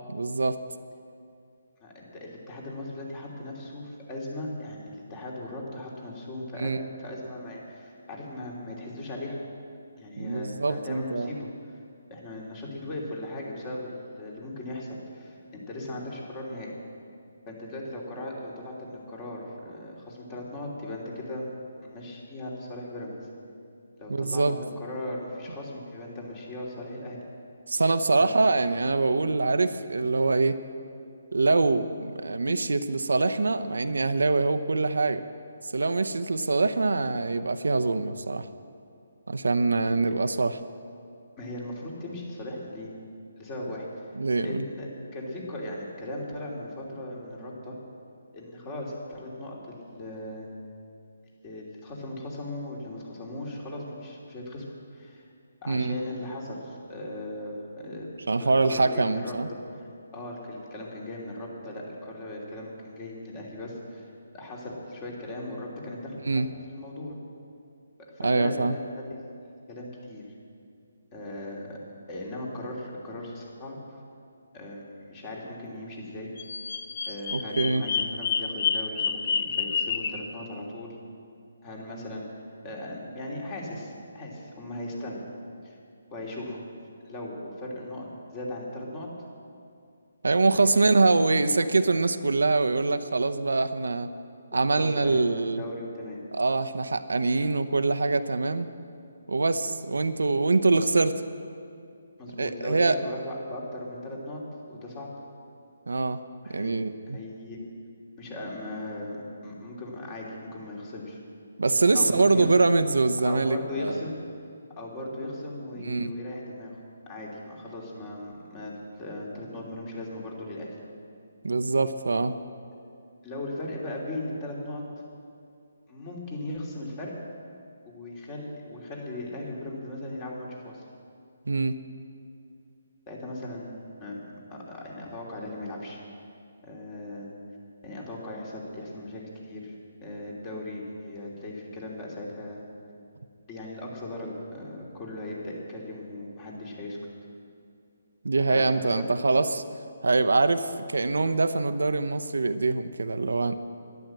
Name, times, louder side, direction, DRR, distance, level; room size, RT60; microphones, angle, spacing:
voice 1, 0.1-0.6 6.6-6.8 10.2-11.3 24.1-24.6 27.7-30.6 31.3-35.2 35.6-38.5 39.3-40.6 44.2-44.7 55.7-56.0 58.3-59.5 66.3-66.5 68.2-68.7 77.3-77.8 90.2-94.1 94.5-95.6 96.3-98.7 99.3-101.2 102.4-103.0 105.9-106.2 106.5-107.2 111.6-114.0 115.8-116.1 121.4-122.4 131.5-131.7 148.2-149.6 150.0-153.6, right 3 dB, 80° right, 10 dB, 0.7 m, -24 dB
voice 2, 1.8-4.8 5.1-9.4 10.0-11.8 12.1-16.7 17.5-21.5 21.8-23.2 24.0-27.2 28.1-28.3 39.9-40.0 41.4-42.9 43.4-43.9 44.4-47.8 48.3-50.5 51.4-54.6 54.9-55.3 55.6-58.1 58.4-59.9 60.1-64.1 64.3-67.2 68.2-69.2 69.7-70.3 71.1-71.8 72.1-74.0 74.5-74.8 75.1-76.3 77.1-80.9 81.6-82.2 82.6-85.2 85.6-85.8 86.1-86.6 87.1-89.1 90.5-91.4 94.5-96.2 102.2-104.4 104.7-105.1 106.4-106.7 107.1-107.6 108.2-111.2 111.9-112.5 113.2-114.2 114.8-116.8 117.1-120.7 123.2-124.8 125.9-127.1 127.8-130.8 133.1-136.0 136.6-137.3 137.8-139.7 140.0-142.6 143.5-147.0 148.5-149.0, left 1 dB, 25° left, -2 dB, 3.0 m, -38 dB
Bird vocalization bird call bird song, 76.4-80.2, left 6 dB, 50° left, 0.9 m, -28 dB
12.0 x 11.0 x 7.7 m, 2.4 s
hypercardioid pair, 150°, 0 cm